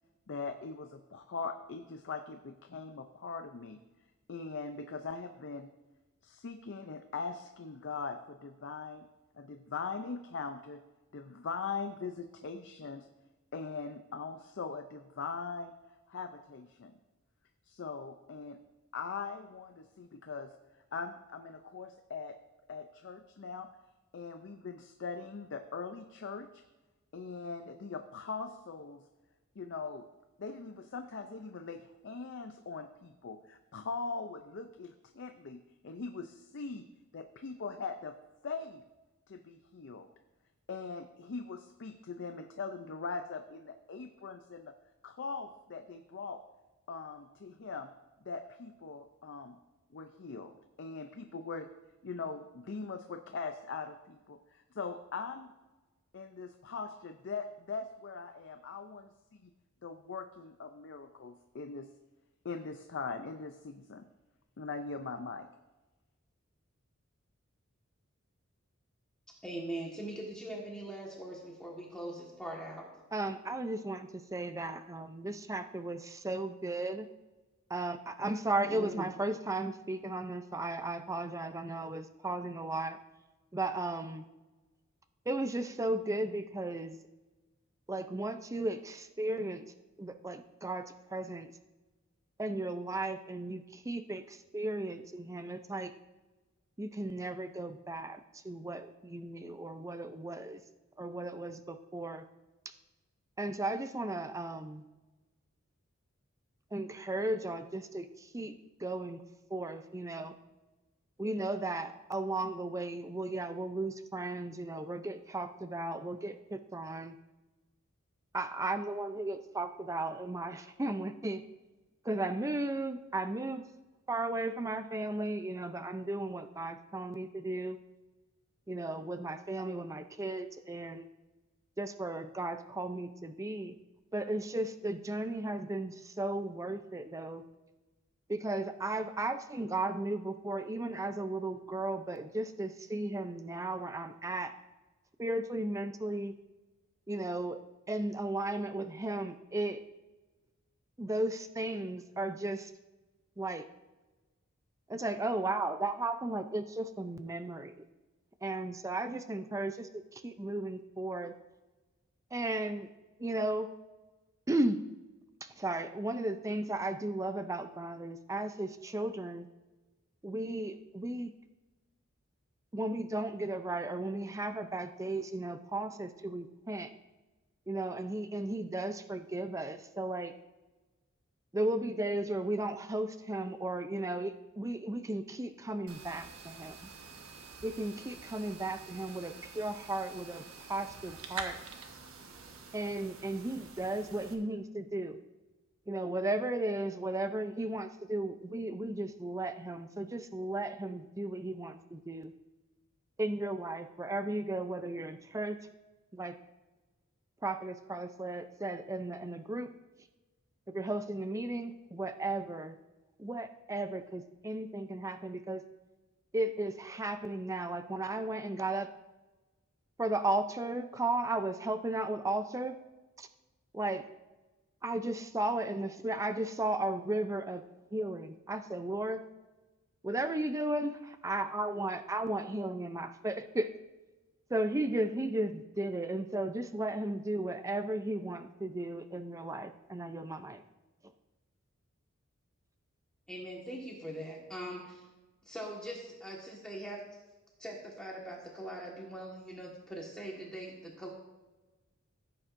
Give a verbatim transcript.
that it was a part, it just like it became a part of me. And because I have been seeking and asking God for divine, a divine encounter, divine visitations, and also a divine habitation. So, and I wanted to see, because I'm, I'm in a course at, at church now, and we've been studying the early church and the apostles. You know, they didn't even, sometimes they didn't even lay hands on people. Paul would look intently and he would see that people had the faith to be healed. And he would speak to them and tell them to rise up in the aprons and the cloth that they brought um, to him, that people um, were healed. And people were, you know, demons were cast out of people. So I'm in this posture, that that's where I am. I want to see the working of miracles in this in this time, in this season. And I yield my mic. Amen. Tamika, did you have any last words before we close this part out? Um, I was just wanting to say that um, this chapter was so good. Um, I, I'm sorry, it was my first time speaking on this, so I, I apologize. I know I was pausing a lot, but um, it was just so good because, like, once you experience like God's presence in your life and you keep experiencing Him, it's like you can never go back to what you knew or what it was or what it was before. And so I just want to um, encourage y'all just to keep going forth. You know, we know that along the way, well, yeah, we'll lose friends, you know, we'll get talked about, we'll get picked on. I, I'm the one who gets talked about in my family because I moved, I moved far away from my family, you know, but I'm doing what God's telling me to do, you know, with my family, with my kids, and just where God's called me to be. But it's just, the journey has been so worth it though, because I've I've seen God move before, even as a little girl, but just to see Him now where I'm at, spiritually, mentally, you know, in alignment with Him, it, those things are just like, it's like, oh wow, that happened, like it's just a memory. And so I just encourage just to keep moving forward. And, you know, sorry, one of the things that I do love about God is, as His children, we we when we don't get it right or when we have our bad days, you know, Paul says to repent, you know, and he and he does forgive us. So like, there will be days where we don't host Him, or, you know, we, we can keep coming back to Him. We can keep coming back to Him with a pure heart, with a postured heart. And and He does what He needs to do. You know, whatever it is, whatever He wants to do, we, we just let Him. So just let Him do what He wants to do in your life, wherever you go, whether you're in church, like Prophetess Carla said in the in the group, if you're hosting a meeting, whatever, whatever, because anything can happen, because it is happening now. Like when I went and got up for the altar call, I was helping out with altar. Like, I just saw it in the spirit. I just saw a river of healing. I said, Lord, whatever you're doing, I, I want, I want healing in my foot. So he just, he just did it. And so just let Him do whatever He wants to do in your life. And I yield my mic. Amen. Thank you for that. Um, so just uh, since they have testified about the collide, I do want to, you know, put a save the date. The co-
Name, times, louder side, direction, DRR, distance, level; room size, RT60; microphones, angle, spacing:
voice 1, 0.3-3.8 4.3-5.7 6.2-9.1 9.4-10.8 11.1-13.1 13.5-15.7 16.1-16.9 17.7-18.6 18.9-20.5 20.9-22.4 22.7-23.7 24.1-26.6 27.1-29.0 29.6-30.1 30.4-36.9 37.1-38.2 38.4-38.8 39.3-40.1 40.7-44.7 45.0-46.4 46.9-47.9 48.3-49.6 49.9-50.5 50.8-51.7 52.0-55.5 56.1-59.5 59.8-61.9 62.4-64.0 64.6-65.5, left 4 dB, 60° left, 8 dB, 0.5 m, -41 dB
voice 2, 69.4-72.9 78.7-79.0 243.3-245.0 245.4-247.0 247.6-251.1, right 1 dB, 5° left, -3 dB, 1.5 m, -42 dB
voice 3, 73.1-77.1 77.7-83.0 83.5-84.2 85.3-87.0 87.9-89.7 90.0-91.5 92.4-95.9 96.8-100.6 101.0-102.2 103.4-104.8 106.7-109.2 109.5-110.3 111.2-117.1 118.3-121.4 122.0-123.6 124.1-127.8 128.7-131.1 131.8-133.7 134.1-137.4 138.3-144.5 145.2-146.4 147.1-147.6 147.9-149.8 151.0-152.7 153.4-153.6 154.9-157.7 158.4-161.3 162.3-162.9 163.2-163.7 164.5-164.8 165.6-169.5 170.2-171.3 172.7-176.9 177.7-180.3 181.5-186.8 187.6-191.6 192.7-195.2 195.9-202.3 203.2-205.6 206.1-206.4 207.4-209.7 210.7-212.8 213.2-215.6 216.3-218.9 220.0-222.8 223.2-223.3 223.7-224.1 224.8-227.6 227.9-229.3 230.0-233.7 234.5-240.6, right 2 dB, 15° right, 9 dB, 0.5 m, -35 dB
sound 1, 185.9-194.3, right 5 dB, 80° right, 1.1 m, -47 dB
15.0 x 8.8 x 2.6 m, 1.1 s
head